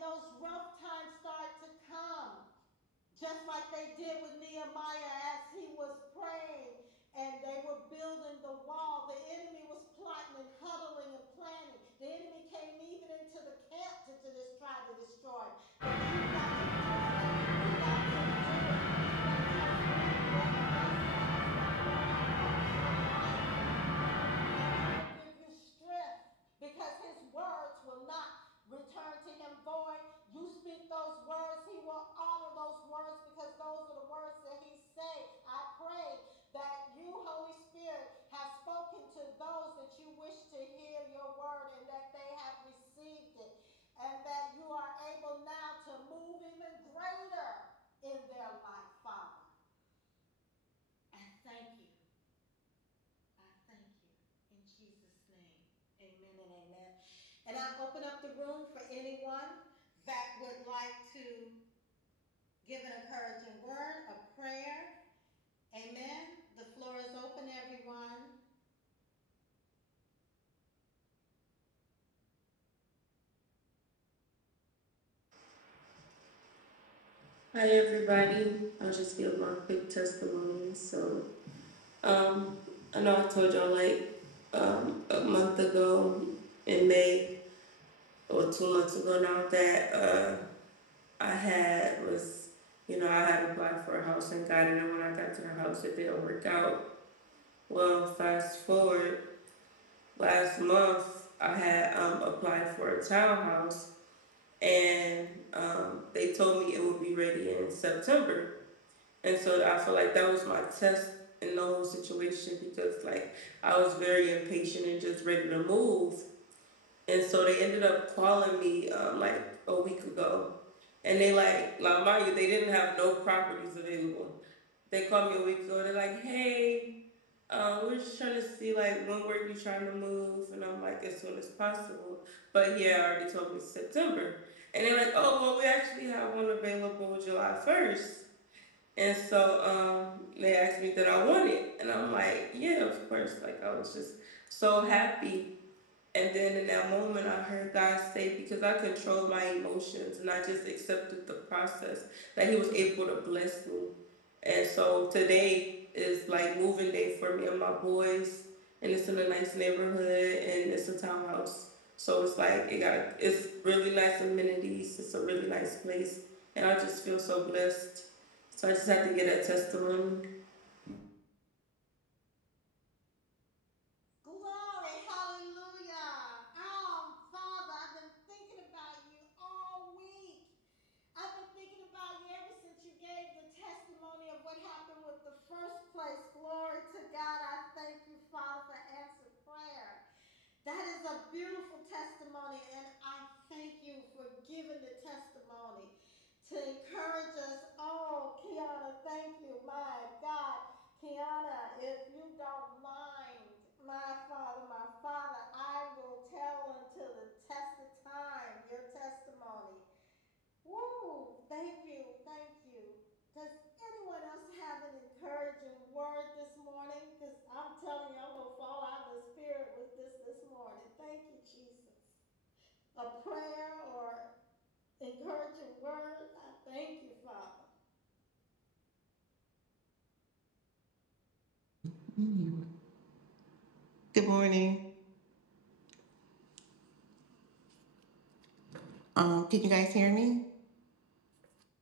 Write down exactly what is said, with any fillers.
those rough times start to come, just like they did with Nehemiah as he was praying and they were building the wall. The enemy was plotting and huddling and planning. The enemy came even into the camp to, to just try to destroy him. But you got to do it. You got to do it. You got to give you strength, because his words will not return to him void. You speak those words, he will honor those words, because those are the words that he say. I pray that you, Holy Spirit, have spoken to those that you wish to hear your word, and that they have received it, and that you are able now to move even greater in their life, Father. I thank you. I thank you. In Jesus' name, amen and amen. And I open up the room for anyone that would like to give an encouraging word, a prayer. Amen. The floor is open, everyone. Hi, everybody. I'll just give my quick testimony. So, um, I know I told y'all like um, a month ago in May, or two months ago now, that uh, I had was, you know, I had applied for a house and got it, and when I got to the house, it didn't work out. Well, fast forward, last month, I had um, applied for a townhouse, and um, they told me it would be ready in September. And so I feel like that was my test in the whole situation, because like I was very impatient and just ready to move. And so they ended up calling me um, like a week ago. And they like, like, mind you, they didn't have no properties available. They called me a week ago. They're like, hey, uh, we're just trying to see like when were you trying to move? And I'm like, as soon as possible. But yeah, I already told me September. And they're like, oh, well, we actually have one available July first. And so um, they asked me that I want it. And I'm like, yeah, of course. Like, I was just so happy. And then in that moment, I heard God say, because I controlled my emotions and I just accepted the process, that he was able to bless me. And so today is like moving day for me and my boys. And it's in a nice neighborhood and it's a townhouse. So it's like, it got, it's really nice amenities. It's a really nice place. And I just feel so blessed. So I just have to get that testimony. What happened with the first place. Glory to God. I thank you, Father, for answered prayer. That is a beautiful testimony, and I thank you for giving the testimony to encourage us. Oh, Kiana, thank you. My God. Kiana, if you don't mind, my Father, my Father, I will tell until the test of time your testimony. Woo, thank you, thank you. Does anyone else have an encouraging word this morning? Because I'm telling you, I'm going to fall out of the spirit with this this morning. Thank you, Jesus. A prayer or encouraging word, I thank you, Father. Good morning. Um, can you guys hear me?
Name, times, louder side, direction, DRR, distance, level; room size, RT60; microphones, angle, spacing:
voice 1, 0.0-2.4 3.1-23.5 24.5-26.1 26.6-28.3 28.7-47.6 48.0-49.5 51.1-51.9 53.4-54.1 54.5-54.9 55.3-55.6 56.0-59.6 60.0-61.5 62.6-64.9 65.7-68.3 174.2-180.4 181.1-193.2 193.5-200.6 201.0-209.8 210.6-213.0 213.3-213.5 213.8-221.7 222.6-222.7 222.9-224.3 225.0-227.7, left 1 dB, 25° left, -4 dB, 1.9 m, -46 dB
sound 1, 15.8-25.0, left 1 dB, 65° left, 2.0 m, -34 dB
voice 2, 77.5-81.2 81.5-86.3 86.6-87.3 88.3-90.5 91.2-92.3 92.9-96.8 97.7-99.2 100.2-101.1 101.4-103.8 104.6-108.5 109.2-111.1 111.4-116.1 117.1-119.4 119.7-120.5 121.0-124.3 124.9-126.9 127.5-138.1 139.0-145.4 146.1-153.9 154.4-155.6 155.9-158.4 158.8-161.6 162.0-166.2 166.6-167.8 168.6-170.2 170.9-171.0, right 2 dB, 40° right, 2 dB, 0.9 m, -31 dB
voice 3, 231.8-232.8 234.1-234.8 238.7-240.4, right 4 dB, 75° right, 10 dB, 0.5 m, -30 dB
9.5 x 3.5 x 3.8 m, 0.80 s
head